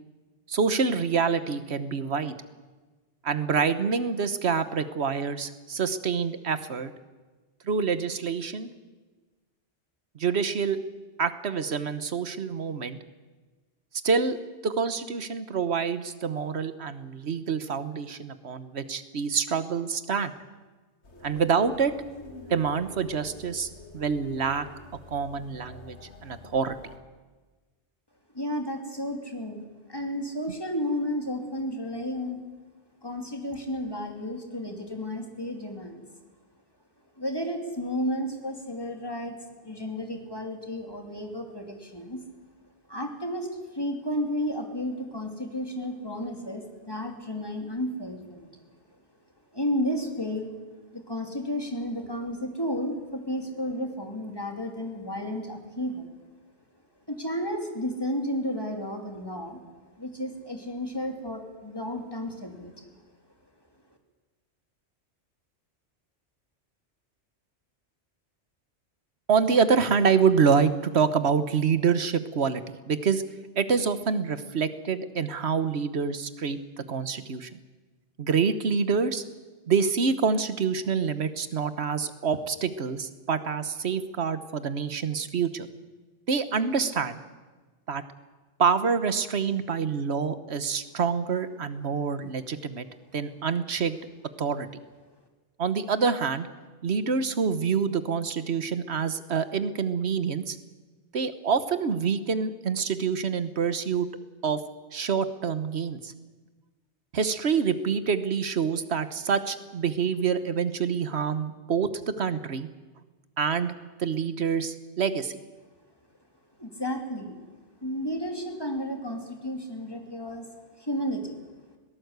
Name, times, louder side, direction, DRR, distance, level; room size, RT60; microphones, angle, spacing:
voice 1, 0.5-2.3 3.2-6.9 7.7-8.7 10.1-10.8 11.2-13.0 14.0-14.4 14.6-20.3 21.2-22.0 22.5-24.7 25.1-26.8 69.3-73.2 73.6-77.5 78.2-79.2 79.7-85.7 86.3-87.2 87.9-88.0 88.6-92.8 93.1-94.0 94.4-94.7 95.6-96.5 96.8-100.6 101.1-104.1 104.4-104.6 104.9-106.1 107.1-112.7 113.4-113.7 114.0-115.4, right 6 dB, 70° right, 12 dB, 1.4 m, -26 dB
sound 1, 21.0-27.0, left 3 dB, 70° left, 2.4 m, -46 dB
voice 2, 28.3-32.4 33.0-36.0 37.2-39.3 39.6-42.2 42.9-48.5 49.5-50.5 50.9-56.1 57.1-59.6 60.0-62.9 116.6-117.3 117.8-120.5 120.7-121.4, equal, 20° left, 3 dB, 3.0 m, -32 dB
21.5 x 18.0 x 8.1 m, 1.3 s
omnidirectional pair, 1.2 m